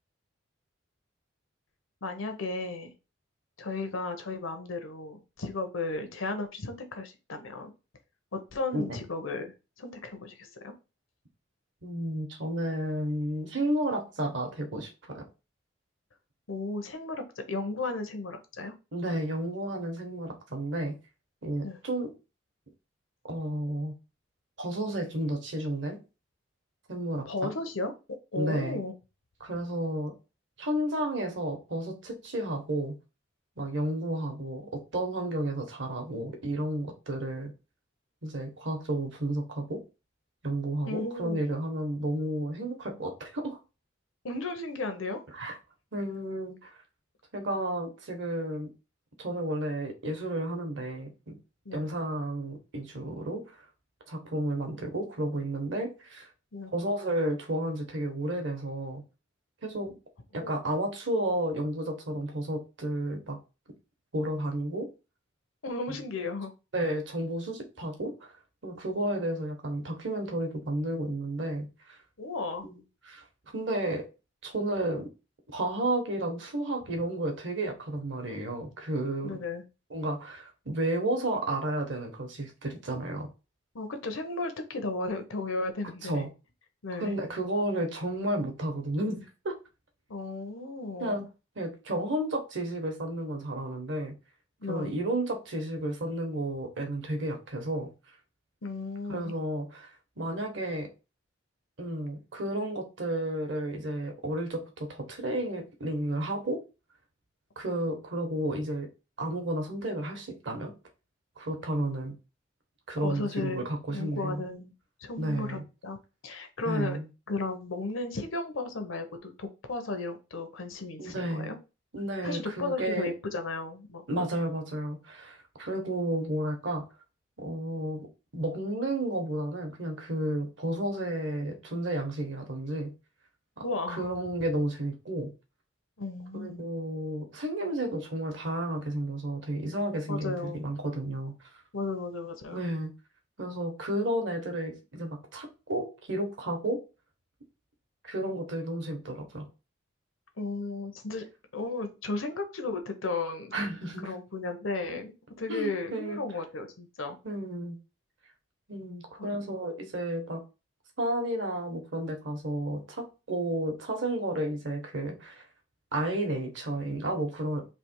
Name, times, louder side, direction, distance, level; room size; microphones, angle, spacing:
voice 1, 2.0-2.9 3.6-7.7 8.3-10.7 16.5-18.7 21.6-21.8 27.2-27.9 28.3-28.9 40.9-41.4 44.2-45.2 51.6-51.9 56.5-56.7 60.4-60.5 65.6-66.5 72.2-72.7 79.2-79.6 83.7-86.3 86.8-87.2 90.1-91.3 94.6-94.9 98.6-99.3 113.0-113.6 113.9-114.7 115.0-116.0 116.2-117.0 117.3-121.6 122.2-124.2 133.6-134.1 136.0-136.7 140.1-140.6 141.7-142.6 150.4-151.2 151.5-153.6 154.0-155.1 155.4-157.2 159.1-159.6, left 3 dB, 90° left, 0.9 m, -34 dB
voice 2, 11.8-15.2 18.9-21.0 21.4-22.1 23.2-23.9 24.6-26.0 26.9-27.5 28.4-28.8 29.4-30.1 30.6-33.0 33.6-37.5 38.2-39.8 40.4-43.6 45.3-45.5 45.9-46.7 47.3-48.7 49.2-51.4 51.7-53.6 54.1-56.3 56.7-59.0 59.6-60.0 60.3-63.4 64.1-64.9 65.9-66.0 66.7-68.3 68.6-72.0 72.6-72.8 73.1-73.2 73.5-74.1 74.4-75.1 75.5-79.4 79.9-83.3 86.0-86.3 87.0-89.2 89.4-89.6 91.0-91.2 91.6-94.2 94.7-97.9 99.1-100.9 101.8-106.6 107.6-108.9 109.2-110.7 111.4-112.1 112.9-114.4 115.2-115.6 116.6-117.1 121.0-121.5 121.9-123.1 124.1-126.8 127.4-128.1 128.3-132.9 133.6-135.3 136.3-141.3 142.5-142.9 143.4-146.8 148.0-149.5 153.5-154.1 155.5-156.2 157.2-157.8 158.7-160.4 161.0-165.5 165.9-167.7, right 1 dB, 65° right, 1.2 m, -32 dB
3.4 x 2.9 x 4.5 m
head